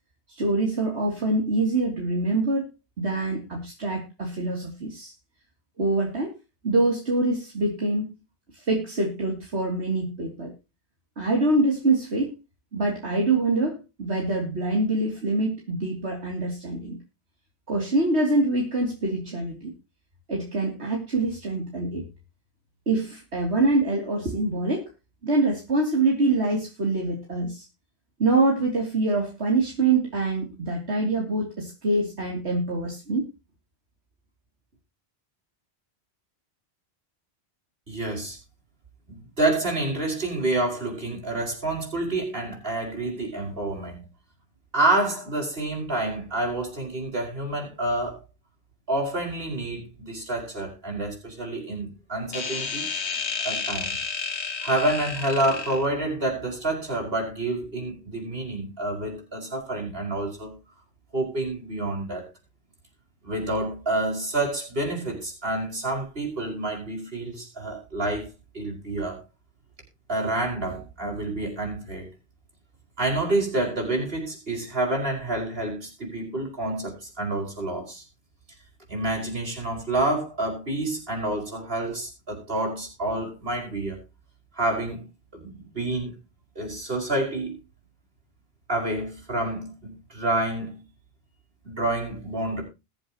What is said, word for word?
Stories are often easier to remember than abstract uh, philosophies. Over time, those stories became fixed truth for many people. I don't dismiss faith, but I do wonder whether blind belief limit deeper understanding. Questioning doesn't weaken spirituality, it can actually strengthen it. If heaven and hell are symbolic, then responsibility lies fully with us, not with a fear of punishment, and that idea both scares and empowers me. Yes, that's an interesting way of looking at responsibility, and I agree the empowerment. As the same time, I was thinking the human uh, oftenly need the structure and especially in uncertainty at time. Heaven and hell are provided that the structure but giving the meaning uh, with a suffering and also hoping beyond death. Without uh, such benefits, and some people might be feels uh, life will be a, a random, uh, will be unfair. I noticed that the benefits is heaven and hell helps the people concepts and also laws. Imagination of love, a peace, and also health, uh, thoughts all might be uh, having been a society away from drawing drawing boundary.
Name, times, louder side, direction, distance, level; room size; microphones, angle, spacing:
voice 1, 0.3-2.7 3.0-5.1 5.8-6.3 6.6-8.1 8.5-10.5 11.2-12.3 12.7-17.0 17.7-19.7 20.3-22.0 22.9-24.9 25.2-27.6 28.2-33.3, right 2 dB, 85° right, 3.2 m, -25 dB
voice 2, 37.9-38.4 39.1-44.0 44.7-48.2 48.9-52.9 53.4-54.0 54.6-60.5 61.1-62.3 63.2-68.3 68.5-69.2 70.1-72.1 73.0-78.0 78.9-84.0 84.5-85.0 85.3-86.1 86.6-87.6 88.7-90.8 91.6-92.6, right 2 dB, 60° right, 5.6 m, -28 dB
sound 1, 52.3-55.9, left 5 dB, 90° left, 1.6 m, -31 dB
21.5 x 7.7 x 2.9 m
omnidirectional pair, 1.1 m